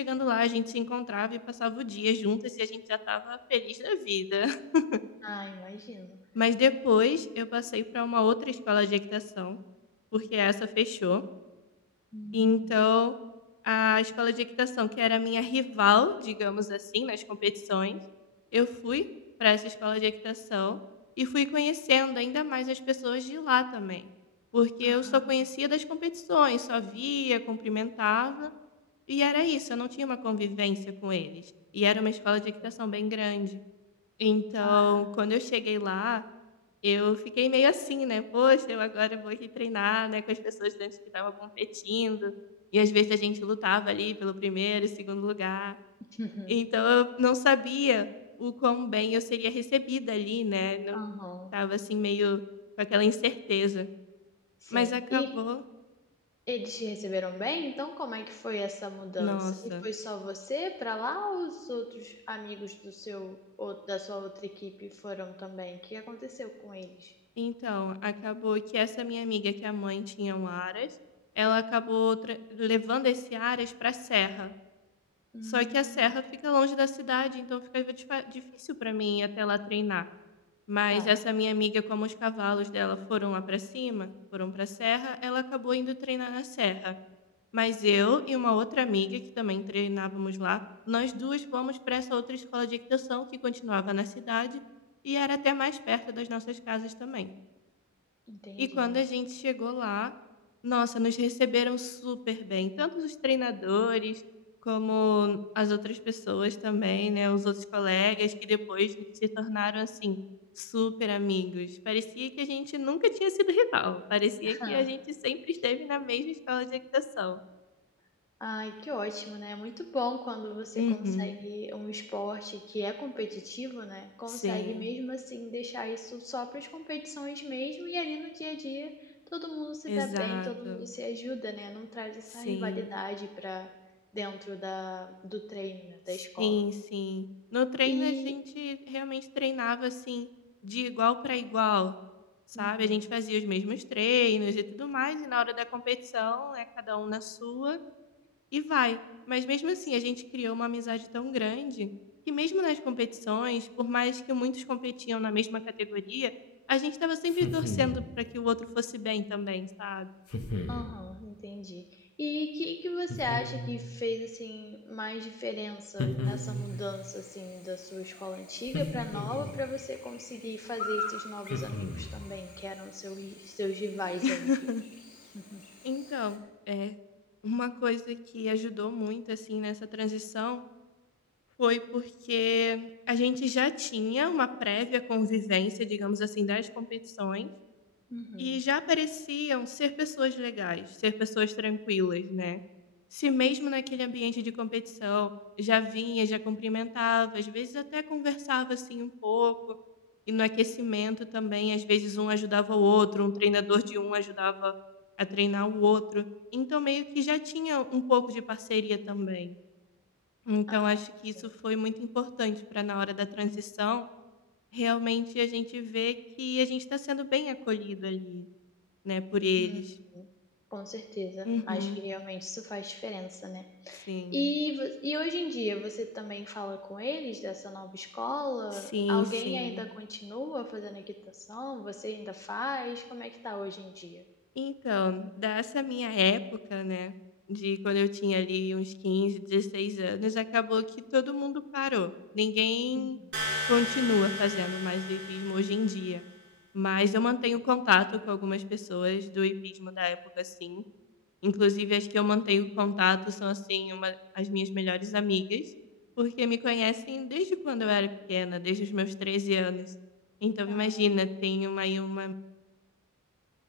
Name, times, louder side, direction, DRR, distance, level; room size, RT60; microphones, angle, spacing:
voice 1, 0.0-5.0 6.4-9.6 10.1-11.2 12.3-13.1 13.6-18.0 18.5-19.1 19.4-20.8 21.2-24.1 24.5-28.5 29.1-31.4 31.7-33.6 34.2-36.2 36.8-42.3 42.7-45.8 46.5-48.1 48.4-51.0 51.5-52.4 52.8-53.9 54.7-55.6 59.2-59.9 67.4-70.9 71.4-74.5 75.4-78.4 78.8-80.1 80.7-87.0 87.5-90.6 90.9-94.6 95.0-97.3 98.6-100.1 100.6-104.2 104.7-108.9 109.2-110.2 110.6-115.0 115.2-117.4 120.8-121.4 124.4-124.9 129.9-130.8 132.5-132.9 136.4-137.3 137.5-140.3 140.6-141.9 142.6-147.8 148.5-149.0 149.3-151.9 152.3-156.3 156.7-160.1 174.2-174.8 175.8-176.4 176.7-177.0 177.4-180.6 181.6-187.5 188.4-192.6 193.1-195.3 195.6-199.8 200.3-204.7 205.2-206.3 206.5-209.6 210.5-214.1 214.7-218.5 219.0-219.8 221.5-222.0 224.1-224.4 228.9-229.8 234.6-236.4 236.7-237.1 237.5-240.9 241.1-243.2 243.7-246.2 246.7-250.8 251.4-255.6 256.2-259.9 260.4-262.3, left 6 dB, 65° left, 17 dB, 0.4 m, -28 dB
voice 2, 5.2-6.2 12.1-12.7 24.9-25.3 34.6-35.0 46.2-46.6 50.9-51.5 54.6-55.3 56.5-59.5 59.8-67.1 75.3-76.1 80.9-81.2 98.3-99.0 114.5-114.9 118.4-133.7 134.1-136.6 137.8-138.3 142.5-143.0 160.7-174.5 175.3-175.6 188.1-188.6 210.7-211.0 211.4-211.5 219.6-219.8 220.1-220.3 220.7-234.2 242.9-243.3 247.3-247.4 260.7-261.1, left 2 dB, 15° left, 6 dB, 0.5 m, -37 dB
sound 1, 157.3-158.1 160.3-160.9 163.1-163.9 166.0-166.9 168.7-169.7 171.5-172.3, left 2 dB, 85° left, 0.9 m, -34 dB
Chirp tweet / Buzz, 166.2-176.4, left 3 dB, 40° left, 1.8 m, -45 dB
sound 2, 243.3-246.2, left 1 dB, 55° right, 3.6 m, -35 dB
15.0 x 7.3 x 5.4 m, 1.2 s
head